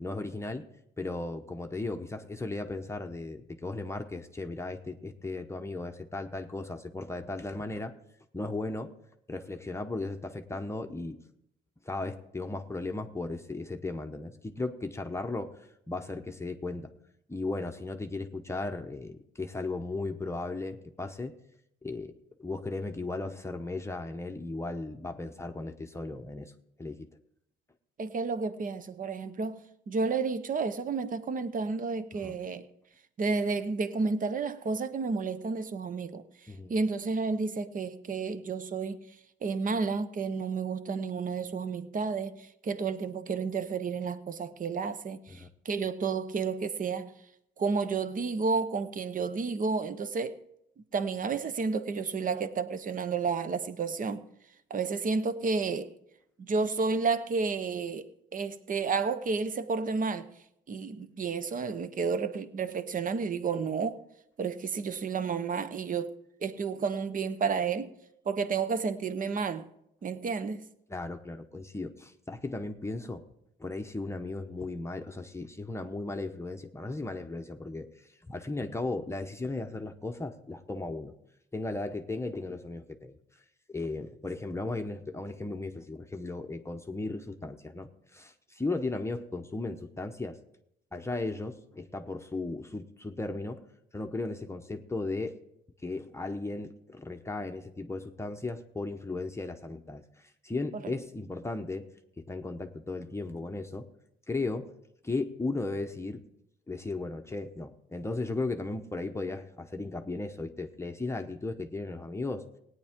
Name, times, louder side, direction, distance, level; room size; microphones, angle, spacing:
voice 1, 0.0-0.7 1.0-7.9 8.3-8.9 9.3-11.2 11.8-15.6 15.9-16.9 17.3-21.3 21.8-22.1 22.4-26.5 26.8-27.1 32.1-32.3 36.5-36.7 45.3-45.5 70.9-73.2 73.6-81.1 81.5-83.2 83.7-90.4 90.9-93.6 93.9-95.4 95.8-101.9 102.2-103.9 104.3-104.7 105.0-106.2 106.7-112.4, left 2 dB, 15° left, 0.8 m, -36 dB
voice 2, 28.0-32.7 33.2-36.2 36.7-39.0 39.4-47.1 47.6-50.4 50.9-54.2 54.7-55.9 56.4-60.3 60.7-64.0 64.4-66.1 66.4-67.9 68.2-69.7 70.0-70.6 100.8-100.9, right 4 dB, 45° right, 0.9 m, -31 dB
17.5 x 9.7 x 3.6 m
cardioid pair, 90°, 20 cm